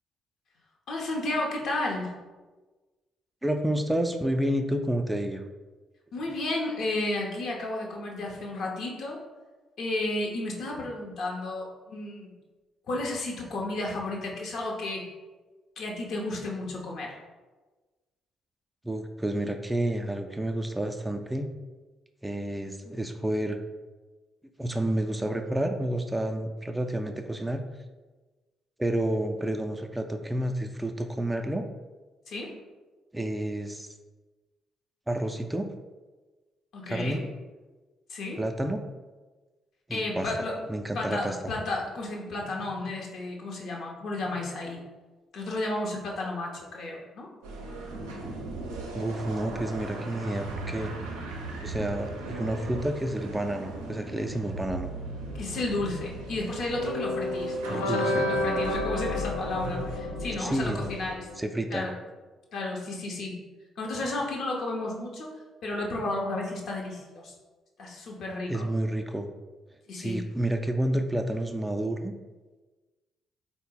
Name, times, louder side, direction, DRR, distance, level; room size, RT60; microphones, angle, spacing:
voice 1, 0.9-2.2 6.1-9.2 9.8-12.3 12.9-15.0 15.8-17.2 32.3-32.6 36.7-37.2 38.1-38.4 39.9-40.6 40.9-44.8 45.3-47.3 49.4-49.5 55.3-61.3 61.7-61.9 62.5-63.4 63.8-65.3 65.6-67.3 67.8-68.7 69.9-70.2, left 2 dB, 65° left, -1 dB, 0.7 m, -32 dB
voice 2, 3.4-5.4 18.8-21.5 22.2-23.6 24.6-27.6 28.8-31.6 33.1-33.9 35.1-35.7 36.8-37.2 38.4-38.8 39.9-40.3 40.7-41.5 48.9-50.9 51.6-54.9 57.7-58.3 60.4-60.9 61.4-61.9 68.5-69.3 69.9-72.1, right 1 dB, 10° right, 5 dB, 0.3 m, -30 dB
sound 1, 47.4-61.1, right 1 dB, 80° right, 0.4 m, -38 dB
sound 2, 56.8-61.7, left 1 dB, 85° left, 0.3 m, -31 dB
3.8 x 2.0 x 3.7 m, 1.3 s
hypercardioid pair, 45°, 0 cm